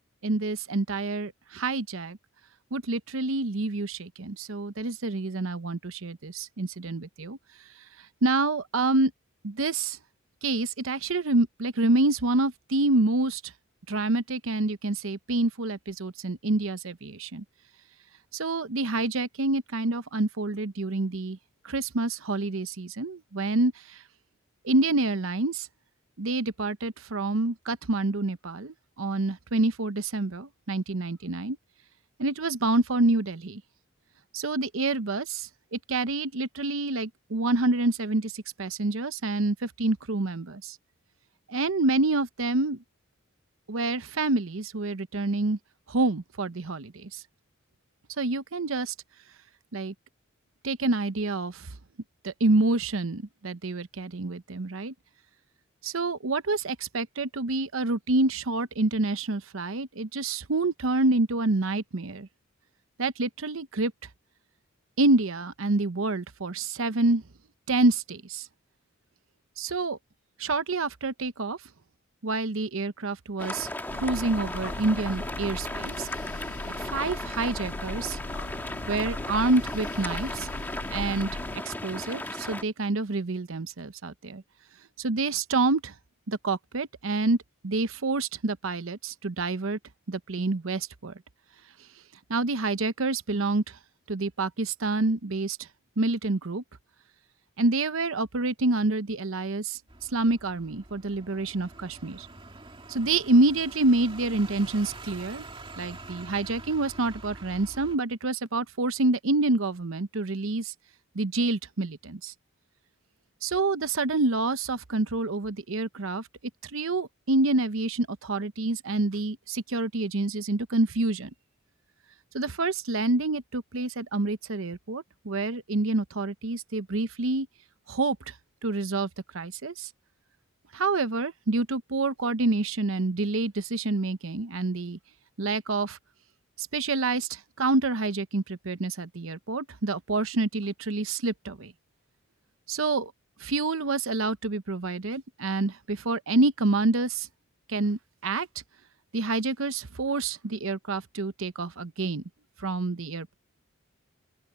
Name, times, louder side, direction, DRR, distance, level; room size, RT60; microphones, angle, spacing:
voice 1, 0.2-2.2 2.7-7.4 8.2-9.1 9.4-10.0 10.4-13.5 13.9-17.4 18.3-21.4 21.6-24.0 24.6-25.7 26.2-31.6 32.2-33.6 34.3-40.8 41.5-42.8 43.7-45.6 45.9-47.2 48.2-48.9 49.7-49.9 50.6-51.7 52.2-54.9 55.8-62.3 63.0-63.9 65.0-67.2 67.7-68.5 69.6-70.0 70.4-71.6 72.2-73.7 73.9-76.1 76.8-78.2 78.9-80.5 80.9-81.3 81.6-84.4 85.0-85.9 86.3-87.4 87.6-89.8 90.1-91.1 92.3-93.8 94.1-95.7 96.0-96.6 97.6-99.8 100.1-102.3 102.9-105.4 105.8-110.7 111.1-112.3 113.4-116.2 116.6-121.3 122.3-127.5 127.9-128.3 128.6-129.1 129.3-129.9 130.7-135.0 135.4-136.0 136.6-141.7 142.7-143.1 143.4-147.3 147.7-148.5 149.1-152.2 152.6-153.3, right 2 dB, 70° right, 0.9 m, -27 dB
sound 1, 73.4-82.6, left 1 dB, 10° left, 1.4 m, -36 dB
sound 2, 73.9-81.6, left 2 dB, 80° left, 0.9 m, -39 dB
sound 3, 99.9-108.0, right 2 dB, 25° right, 2.2 m, -45 dB
open air
head